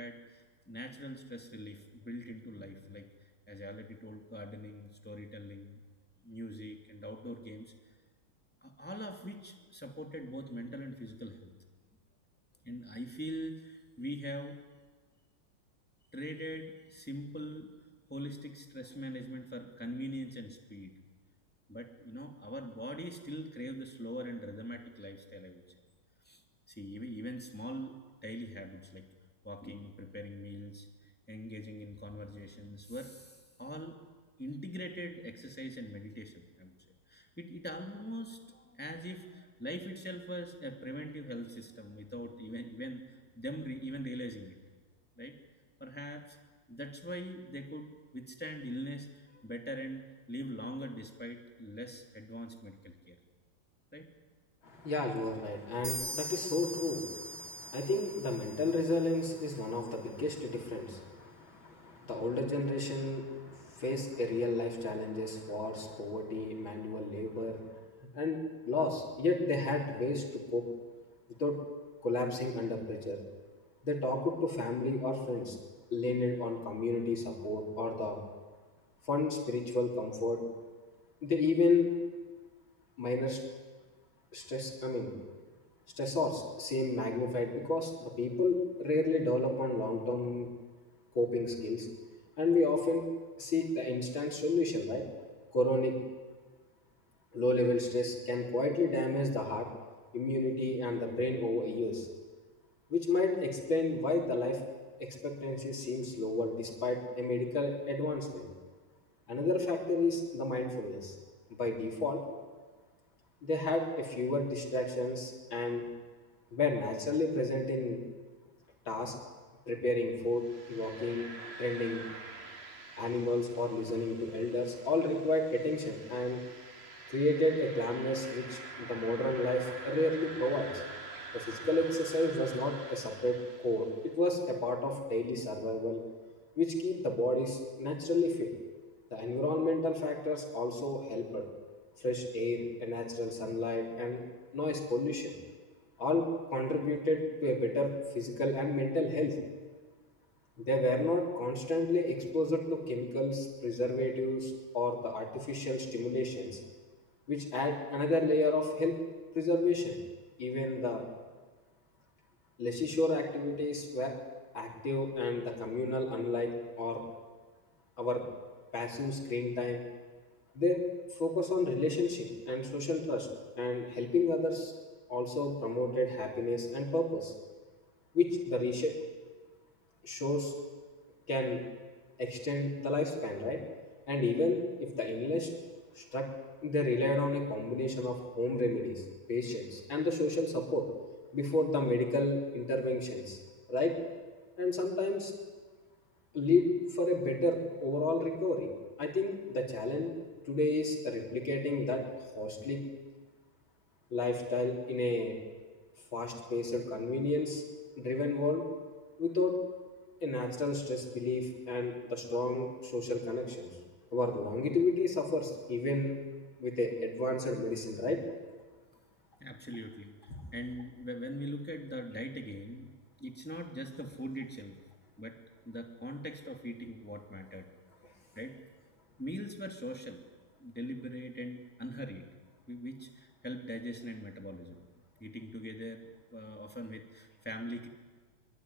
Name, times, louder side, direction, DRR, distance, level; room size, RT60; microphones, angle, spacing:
voice 1, 0.0-3.1 3.5-5.8 6.2-7.7 8.6-11.5 12.6-14.6 16.1-17.7 18.1-20.9 21.7-25.6 26.2-26.4 26.7-29.0 29.4-34.0 34.4-36.7 37.1-44.6 45.2-45.3 45.8-46.4 46.7-53.2 53.9-54.1 219.4-222.9 223.2-224.8 225.2-225.4 225.6-227.7 228.3-228.6 229.2-230.3 230.6-232.3 232.7-234.9 235.2-237.9, equal, 5° left, 4 dB, 2.8 m, -43 dB
voice 2, 54.6-67.6 68.1-68.4 68.7-70.2 70.5-70.6 71.4-71.6 72.0-73.2 73.8-75.6 75.9-78.2 79.1-80.4 81.2-81.9 83.0-83.4 84.3-85.1 86.0-90.5 91.1-91.9 92.4-93.1 93.4-95.0 95.5-95.9 97.3-99.7 100.1-102.1 102.9-104.6 105.0-108.5 109.3-111.2 111.6-112.2 113.4-115.8 116.5-118.0 118.9-119.1 119.7-121.2 121.6-122.0 123.0-126.4 127.1-130.8 131.3-133.9 134.2-136.0 136.6-138.5 139.1-141.5 142.0-144.2 144.5-145.3 146.0-146.3 146.5-149.4 150.6-156.6 157.3-159.0 159.4-160.0 160.4-161.0 162.6-164.1 164.5-166.5 166.8-167.0 168.0-168.2 168.7-169.8 170.5-170.8 171.1-173.3 173.6-174.7 175.1-177.3 178.1-178.9 180.0-180.5 181.3-181.6 182.2-183.6 184.1-185.5 186.0-186.3 186.6-190.8 191.3-193.4 193.7-193.9 194.6-195.3 196.3-198.7 199.0-200.1 200.5-202.0 202.3-202.8 204.1-205.4 206.1-207.6 208.0-208.6 209.2-209.5 210.2-213.7 214.1-216.2 216.6-218.2, left 2 dB, 85° left, 1 dB, 4.4 m, -32 dB
sound 1, 55.8-59.4, right 2 dB, 80° right, 8.5 m, -42 dB
sound 2, 120.3-134.3, right 3 dB, 35° right, 2.0 m, -47 dB
24.0 x 23.5 x 9.9 m, 1.4 s
omnidirectional pair, 2.1 m